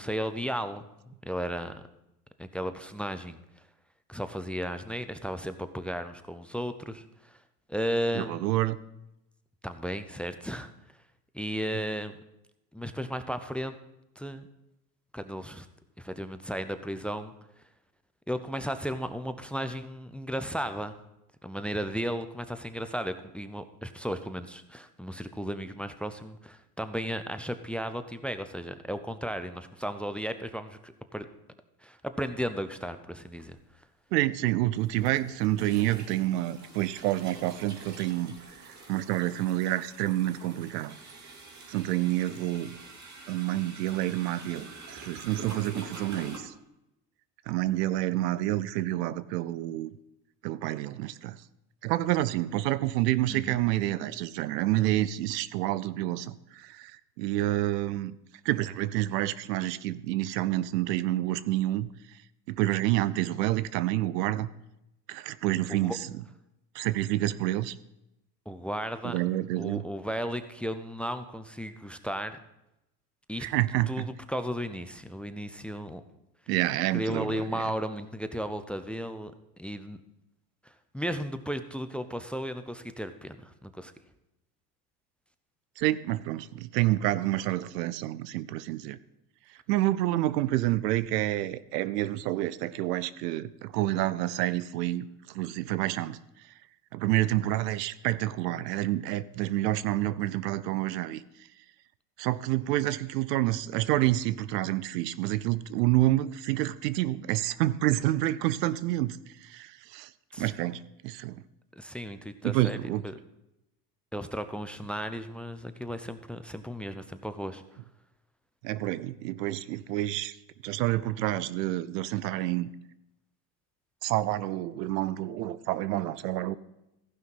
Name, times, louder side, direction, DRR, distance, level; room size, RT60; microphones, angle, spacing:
voice 1, 0.0-1.8 2.4-3.4 4.1-7.4 7.7-8.4 9.6-10.7 11.3-12.2 12.7-13.7 14.2-14.5 15.1-15.7 16.0-17.3 18.3-20.9 21.4-31.3 31.8-33.6 53.3-53.6 65.7-66.0 68.5-69.2 69.6-72.4 73.3-73.5 73.9-76.0 76.9-79.3 79.6-80.0 80.6-83.9 110.3-110.5 111.8-113.1 114.1-117.6, equal, ahead, 10 dB, 0.6 m, -35 dB
voice 2, 8.1-8.8 34.1-41.0 41.7-42.8 43.3-46.5 47.5-49.9 50.4-51.4 51.8-58.1 58.4-62.2 62.5-64.5 65.1-66.1 66.7-67.8 69.0-69.8 73.4-74.1 76.5-77.7 85.8-89.0 89.7-96.2 96.9-101.2 102.2-110.1 110.4-111.4 112.4-113.0 118.6-120.3 120.6-122.7 124.0-126.6, right 15 dB, 85° right, 17 dB, 0.6 m, -28 dB
sound 1, 33.4-33.5 34.9-46.4, right 3 dB, 35° right, 2.3 m, -46 dB
15.0 x 5.7 x 5.4 m, 0.88 s
supercardioid pair, 90°, 48 cm